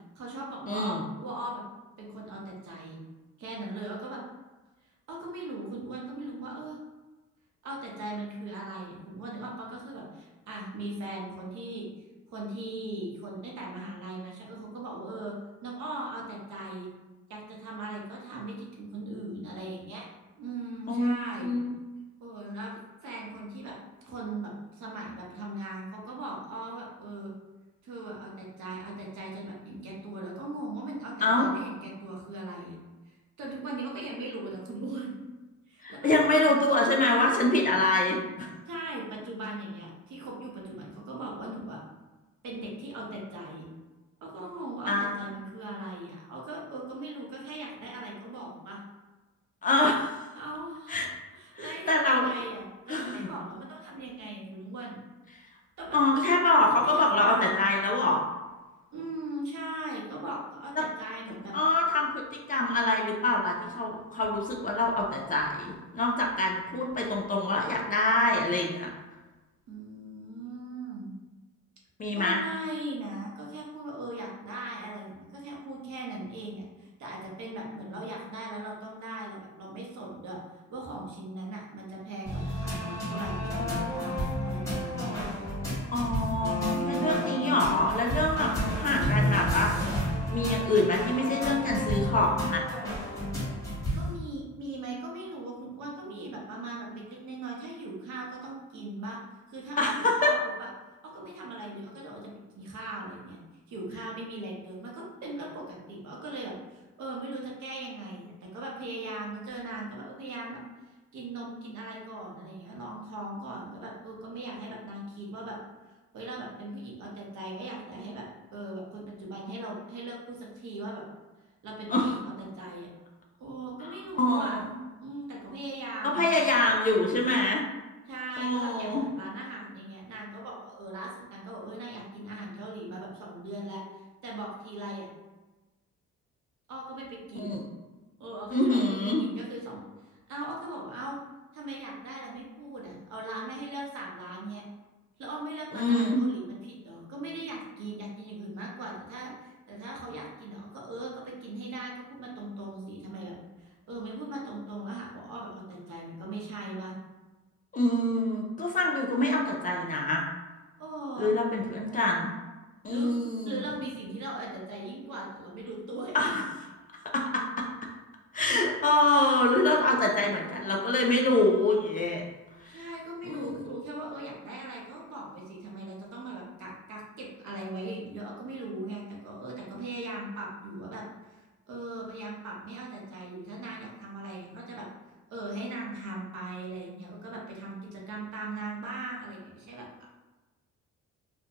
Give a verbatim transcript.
เขาชอบบอกอืว่าอ้อมมว่าอ้อมแบบเป็นคนเอาแต่ใจแค่นั้นเลยอ้อก็แบบอ้อก็ไม่รู้คุณอ้วนก็ไม่รู้ว่าเออเอาแต่ใจมันคืออะไรคุณอ้วนนึกออกปะก็คือแบบอ่ะมีแฟนคนที่คนที่คนตั้งแต่มหาลัยมาใช่เออเขาก็บอกว่าเออน้องอ้อเอาแต่ใจอยากจะทำอะไรก็ทำไม่คิดถึงคนอื่นอะไรอย่างเงี้ยอืมอืใช่มเออแล้วแฟนคนที่แบบคนแบบสมัยแบบทำงานเขาก็บอกอ้อแบบเออ เธอเอาแต่ใจเอาแต่ใจจนแบบเห็นแก่ตัวแล้วก็งงว่ามันเอาแต่เอ้าใจไม่เห็นแก่ตัวคืออะไรจนทุกวันนี้ก็ยังไม่รู้นะคุณอ้วนแล้วปัจยังไม่จุบันรู้ตัวใช่ไหมว่าฉันผิดอะไรใช่ปัจจุบันอย่างเงี้ยที่คบอยู่ปัจจุบันเขาก็บอกว่าหนูอะเป็นเด็กที่เอาแต่ใจเขาก็งงว่าเอาอ่ะแต่ใจมันคืออะไรอ่ะเขาก็เออก็ไม่รู้ก็แค่อยากได้อะไรก็บอกปะเออเอาแล้วแต่เรา ทำไงอ่ะแล้วถ้าไม่บอกแล้วมันต้องทำยังไงอะคุณอ้วนต้องแบอ๋อบแค่บอกเขาก็บอกเราเอาแต่ใจแล้วเหรออืมใช่ก็บอกก็เอาแต่แล้วใจเหมือนแบบ อ๋อทำพฤติกรรมอะไรหรือเปล่าล่ะที่เขาเขารู้สึกว่าเราเอาแต่ใจนอกจากการพูดไปตรงๆว่าอยากได้อะไรอย่างเงี้ยอืมก็มีไหมยไม่นะก็แค่พูดว่าเอออยากได้อะไรอย่างเงี้ยก็แค่พูดแค่นั้นเองอ่ะแต่อาจจะเป็นแบบเหมือนเราอยากได้แล้วเราต้องได้เราแบบเราไม่สนด้วยว่าของชิ้นนั้นอ่ะมันจะแพงกว่าราคามันเท่าไหร่แต่เราอยากได้อะไรประมาณเนี้ยอ๋อในเรื่องนี้เหรอแล้วเรื่องแบบห่างกันแบบว่ามีอย่างอื่นไหมที่ไม่ใช่เรื่องการซื้อของอ่ะก็มีมีไหมก็ไม่รู้ว่าคุณอ้วนก็มีแบบประมาณแบบเล็กๆน้อยๆถ้าหิวข้าวก็ต้องกินบ้างคือถ้าอ้อหิวข้าวปุ๊บอะอ้อก็ไม่ทำอะไรเลยอ้อก็เดี๋ยวอ้อจะไปกินข้าวอะไรอย่างเงี้ยหิวข้าวไม่มีแรงเดินมันก็เป็นเรื่องปกติอ้อก็เลยแบบ เออไม่รู้จะแก้ยังไงอะแต่ก็แบบพยายามเจอนานก็แบบพยายามแบบกินนมกินอะไรก่อนอะไรอย่างเงี้ยลองท้องก่อนก็แบบเออก็ไม่อยากให้แบบนางคิดว่าแบบเฮ้ยเราแบบเป็นผู้หญิงเอาแต่ใจก็อยากจะให้แบบเออแบบคนปัจจุบันให้เราให้เลิกพูดสักทีว่าแบบเราเป็นผู้หญิงเอาแต่ใจอ่ะโอ้ก็ไม่รู้อ๋ออ่ะอืมแต่ก็พยายามก็พยายามอยู่ใช่ไหมใช่โอ้ก็แบบอย่างร้านอาหารอย่างเงี้ยนางก็บอกว่าเออล่าสุดนางก็บอกเออนางอยากกินอาหารเกาหลีมาแบบสองเดือนแล้วแต่บอกทีไรอ่ะ อ้อก็ไม่ไปกินอืมเอออ้อก็จะแบบอือหือไม่ไปกินก็คือสองเอาอ้อก็บอกว่าเอาทำไมอยากได้แล้วไม่พูดอ่ะเอาร้านไม่ให้เลือกสามร้านเนี้ยแล้วอ้อไม่เลือกอืร้านอาหารเกาหลีมมันผิดเหรอก็ไม่ได้อยากกินอยากกินอย่างอื่นมากกว่าแต่ถ้าแต่ถ้าเขาอยากกินเนาะก็เออก็ไปกินให้ได้ก็พูดมาตรงๆสิทำไมแบบเออไม่พูดมาตรงๆแล้วหาว่าอ้อแบบเอาแต่ใจมันก็ไม่ใช่วะอืมก็ฟังดูก็ไม่เอาแต่ใจนะโอ้หรือเราเป็นเพื่อนกันอืหรือหรือเราม มีสิ่งที่เราเอาแต่ใจยิ่งกว่าแต่เราไม่รู้ตัวเอง เออหรือเราเอาแต่ใจเหมือนกันเราก็เลยไม่รู้อย่างเงี้ยใช่ก็ไม่อืรู้รู้มแค่ว่าเอออยากได้อะไรก็บอกไปสิทำไมเราจะต้องมาแบบกักกักเก็บอะไรไว้เยอะก็ไม่รู้ไงแต่ก็เออแต่ก็พยายามปรับอยู่ว่าแบบเออพยายามปรับไม่เอาแต่ใจอยู่ถ้านางอยากทำอะไรก็จะแบบเออให้นางทำไปอะไรอย่างเงี้ยเออก็แบบไปทำกิจกรรมตามนางบ้างอะไรอย่างเงี้ยไม่ใช่แบบ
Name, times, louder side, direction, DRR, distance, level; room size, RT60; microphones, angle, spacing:
voice 1, 0.2-1.6 2.0-3.0 3.4-4.2 5.1-6.8 7.6-11.9 12.3-15.4 15.6-16.9 17.3-20.1 20.4-21.5 22.2-22.8 23.0-23.8 24.0-27.3 27.8-32.8 33.4-35.1 35.7-36.5 37.1-37.3 38.7-41.8 42.4-43.7 44.2-48.8 50.3-51.0 51.3-55.0 55.8-56.3 56.6-57.6 58.9-61.6 69.7-71.1 72.1-80.4 80.7-85.2 86.7-87.4 93.6-99.2 99.5-100.7 101.0-102.2 102.5-103.4 103.7-110.6 111.1-115.6 116.1-121.0 121.6-122.9 123.4-124.6 125.0-126.7 128.1-135.1 136.7-137.6 138.2-141.2 141.5-144.6 145.2-156.9 160.8-161.4 162.9-163.2 163.4-166.4 169.8-170.6 172.7-184.9 185.3-190.1, right 2 dB, 70° right, -2 dB, 0.8 m, -39 dB
voice 2, 0.7-1.0 20.9-21.7 31.2-31.5 35.8-38.5 44.9-45.2 49.6-50.3 50.9-51.1 51.5-52.3 52.9-53.3 55.9-58.2 60.8-60.9 61.5-62.2 62.5-68.9 72.0-72.4 85.9-90.0 90.3-92.6 99.8-100.3 121.9-122.1 123.8-124.7 126.0-127.6 128.4-129.0 137.3-137.6 138.5-139.2 145.7-146.2 157.7-160.2 161.2-162.3 162.8-163.6 166.1-166.4 167.1-167.6 168.3-172.2 172.6-172.9 173.2-173.6, left 2 dB, 30° left, 0 dB, 0.4 m, -26 dB
sound 1, 82.3-94.1, equal, 10° left, 1.0 m, -31 dB
2.5 x 2.1 x 2.7 m, 1.2 s
cardioid pair, 90°, 30 cm